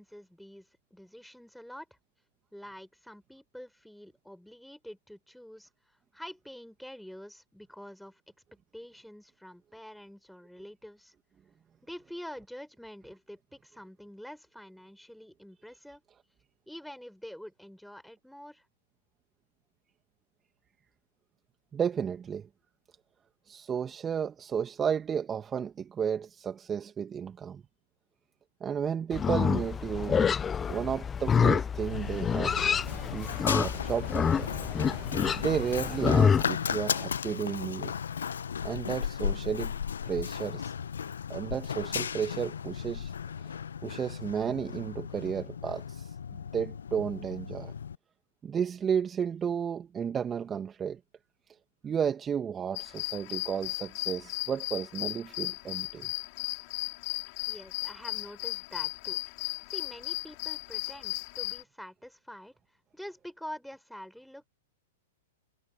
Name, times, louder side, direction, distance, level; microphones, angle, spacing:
voice 1, 0.0-1.9 2.5-8.2 8.7-11.1 11.8-16.0 16.7-18.6 57.5-59.2 59.7-62.5 62.9-64.5, equal, ahead, 4.4 m, -46 dB
voice 2, 21.7-22.5 23.5-27.6 28.6-30.3 30.7-32.6 33.1-34.5 35.3-37.9 38.6-39.7 40.0-40.7 41.3-43.1 43.4-43.5 43.8-47.7 48.4-51.0 51.8-56.1, right 7 dB, 20° right, 2.1 m, -33 dB
Livestock farm animals working animals, 29.1-36.4, left 7 dB, 20° left, 0.5 m, -27 dB
Run, 31.9-47.9, left 7 dB, 75° left, 0.9 m, -36 dB
sound 1, 52.7-61.6, left 30 dB, 50° left, 2.9 m, -36 dB
hypercardioid pair, 110°, 0 cm